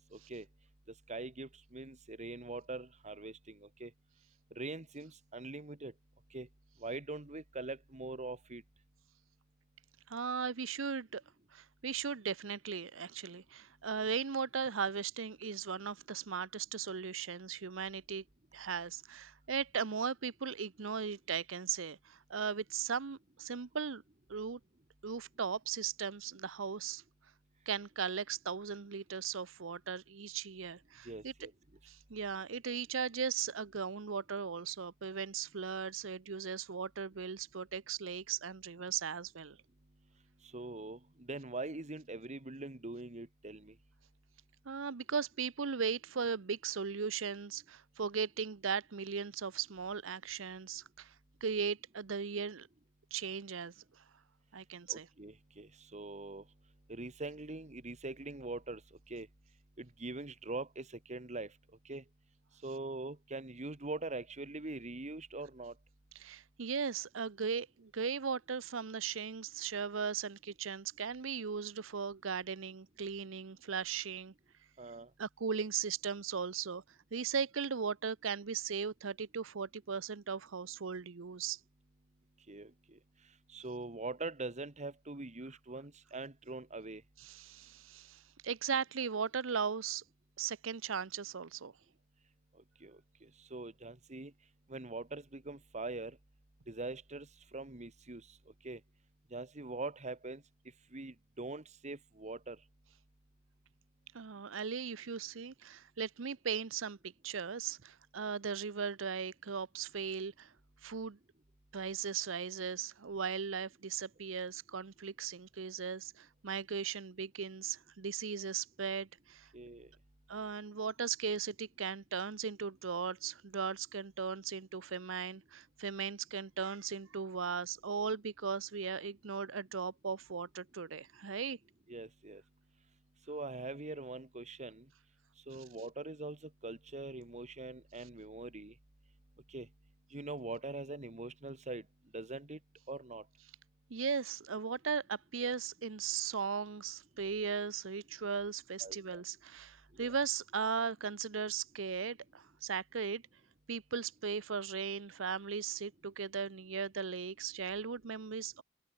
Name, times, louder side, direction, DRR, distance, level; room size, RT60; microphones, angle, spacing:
voice 1, 0.1-0.4 1.1-3.9 4.5-5.9 6.3-6.5 6.8-8.6 31.0-31.5 40.5-43.7 54.9-56.4 56.9-58.8 59.1-59.3 59.8-61.5 61.9-62.0 62.6-65.7 74.8-75.1 82.5-83.0 83.5-87.0 92.8-94.3 94.7-96.2 96.7-98.2 98.6-98.8 99.3-100.4 100.9-102.6 119.5-119.9 131.9-132.4 133.3-134.8 135.5-138.7 139.5-139.7 140.1-141.8 142.1-142.6 142.9-143.2 148.8-149.2 150.0-150.1, right 2 dB, 35° right, 1.6 m, -43 dB
voice 2, 10.1-11.2 11.5-18.2 18.5-24.0 24.3-24.6 25.0-27.0 27.7-31.3 31.8-39.6 44.7-51.1 51.4-52.7 53.1-53.7 54.5-55.1 66.2-74.3 75.2-76.8 77.1-81.6 87.3-90.0 90.4-91.7 104.1-107.0 107.2-110.5 110.8-111.2 111.7-119.5 120.3-131.6 143.9-153.2 153.7-158.6, right 6 dB, 90° right, 0.7 m, -37 dB
open air
head